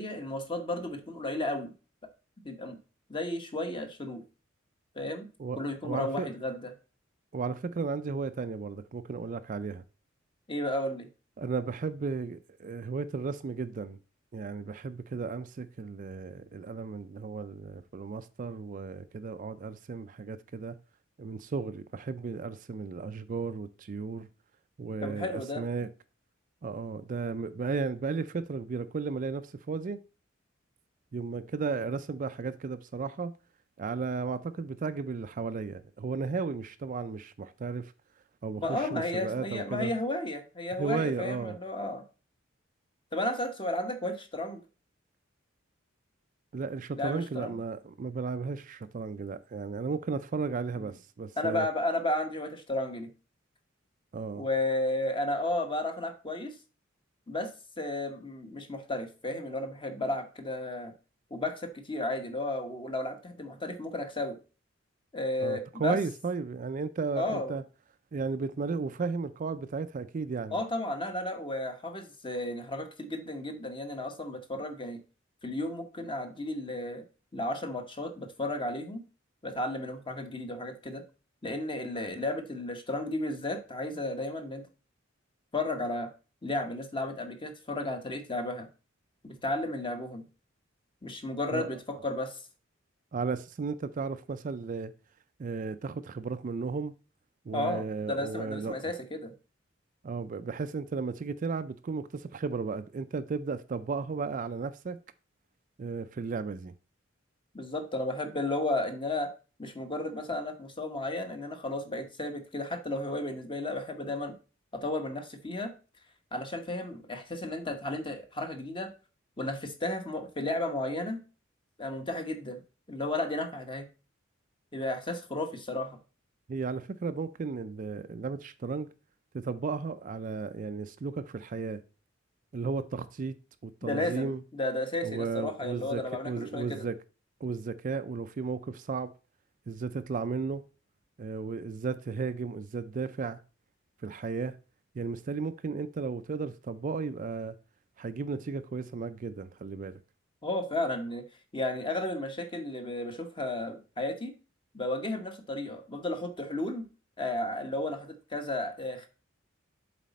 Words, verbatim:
المواصلات برضو بتكون قليله قوي، بيبقى زي شويه شروق، فاهم؟ و... كله يكون وعلى مروح فكرة يتغدى. وعلى فكرة أنا عندي هواية تانية برضك ممكن أقول لك عليها. ايه بقى، قول لي. أنا بحب هواية الرسم جدا. يعني بحب كده أمسك ال- القلم اللي هو الفلوماستر وكده وأقعد أرسم حاجات كده. من صغري بحب أرسم الأشجار والطيور طب حلو ده. وأسماك. اه اه ده بقى يعني بقالي فترة كبيرة كل ما الاقي نفسي فاضي يوم كده رسم بقى حاجات كده بصراحة. على ما أعتقد بتعجب اللي حواليا. هو أنا هاوي مش طبعا مش محترف أو ما اه بخش ما هي مسابقات أو هي ما هي كده. هوايه، هي هوايه، هواية فاهم اه. اللي هو اه. طب انا هسألك سؤال، عندك هوايه الشطرنج؟ لا لعب الشطرنج لا الشطرنج. ما ما بلعبهاش الشطرنج لا يعني أنا ممكن أتفرج عليها بس بس انا اه. بقى, بقى انا بقى عندي هوايه الشطرنج دي، آه. وانا اه بعرف العب كويس، بس آه، مش محترف، فاهم؟ اللي هو انا بحب العب كده وبكسب كتير عادي، اللي هو ولو لعبت حد محترف ممكن اكسبه. آه، آه. كويس بس طيب يعني أنت أنت اه يعني بتمارس وفاهم القواعد بتاعتها أكيد اه يعني. طبعا، لا لا لا، وحافظ آه، يعني حركات كتير جدا جدا، يعني انا اصلا بتفرج يعني في اليوم ممكن اعدي لي ل عشر ماتشات بتفرج عليهم، بتعلم منهم حركات جديده وحاجات كده، لان ال- لعبه الشطرنج دي بالذات عايزه دايما ان انت تتفرج على لعب الناس اللي لعبت قبل كده، تتفرج على طريقه لعبها، بتتعلم من لعبهم، مش مجرد آه. بتفكر بس. على اساس ان انت بتعرف مثلا آه، آه، تاخد خبرات منهم و... اه ده لازم، ده لازم ولو اساسي كده. اه ب- بحيث انت لما تيجي تلعب بتكون مكتسب خبرة بقى انت بتبدأ تطبقها بقى على نفسك آه، في اللعبة دي. بالظبط، انا بحب اللي هو ان انا مش مجرد مثلا انا في مستوى معين ان انا خلاص بقيت ثابت كده، حتى لو هوايه بالنسبه لي، لا بحب دايما اطور من نفسي فيها، علشان فاهم احساس ان انت اتعلمت حركه جديده ونفذتها في, م... في لعبه معينه، بقى ممتعه جدا، اللي هو لا دي نفعت اهي، يبقى احساس خرافي الصراحه. هي على فكرة ممكن ال- لعبة الشطرنج تطبقها على يعني سلوكك في الحياة اللي هو التخطيط ده لازم، والتنظيم ده ده اساسي ده و- الصراحه، يعني اللي هو ده انا والذكاء بعملها كل شويه كده. والذكاء والذكاء ولو في موقف صعب ازاي تطلع منه آه، وازاي تهاجم وازاي تدافع في الحياة. يعني مستني ممكن انت لو تقدر تطبقه يبقى هيجيب نتيجة كويسة معاك جدا خلي بالك. اه فعلا، يعني اغلب المشاكل اللي ب- بشوفها في حياتي بواجهها بنفس الطريقه، بفضل احط حلول، آه، اللي هو انا حاطط كذا آه،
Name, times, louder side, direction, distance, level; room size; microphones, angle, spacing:
voice 1, 0.0-1.7 2.4-2.8 3.1-4.2 5.0-5.3 5.6-6.7 10.5-11.1 25.0-25.6 38.6-42.0 43.1-44.6 46.9-47.6 50.8-50.9 51.4-53.1 54.3-56.5 57.3-60.9 61.3-64.4 65.1-66.0 67.1-67.6 70.5-75.0 75.4-77.0 77.3-79.0 79.4-81.0 81.4-84.6 85.5-86.1 86.4-88.7 89.2-90.2 91.0-92.4 97.5-99.3 107.5-109.3 109.6-114.4 114.7-115.7 116.3-118.9 119.4-121.2 121.8-122.6 122.9-123.9 124.7-126.0 133.8-136.9 150.4-151.2 151.5-154.3 154.7-156.9 157.2-159.1, left 1 dB, 25° left, 1.0 m, -33 dB
voice 2, 5.4-6.3 7.3-9.8 11.4-14.0 14.3-20.8 21.2-24.3 24.8-25.9 26.6-30.0 31.1-33.3 33.8-37.9 38.4-39.9 40.8-41.6 46.5-51.7 54.1-54.5 65.4-67.6 68.1-70.6 91.5-91.7 93.1-94.9 95.4-96.9 97.5-98.8 100.0-105.0 105.8-106.7 126.5-128.9 129.3-131.8 132.5-133.4 133.6-134.4 135.0-137.0 137.4-139.1 139.7-140.6 141.2-143.4 144.0-144.6 144.9-147.6 148.0-150.0, right 4 dB, 40° right, 0.4 m, -34 dB
7.6 x 4.2 x 4.1 m
head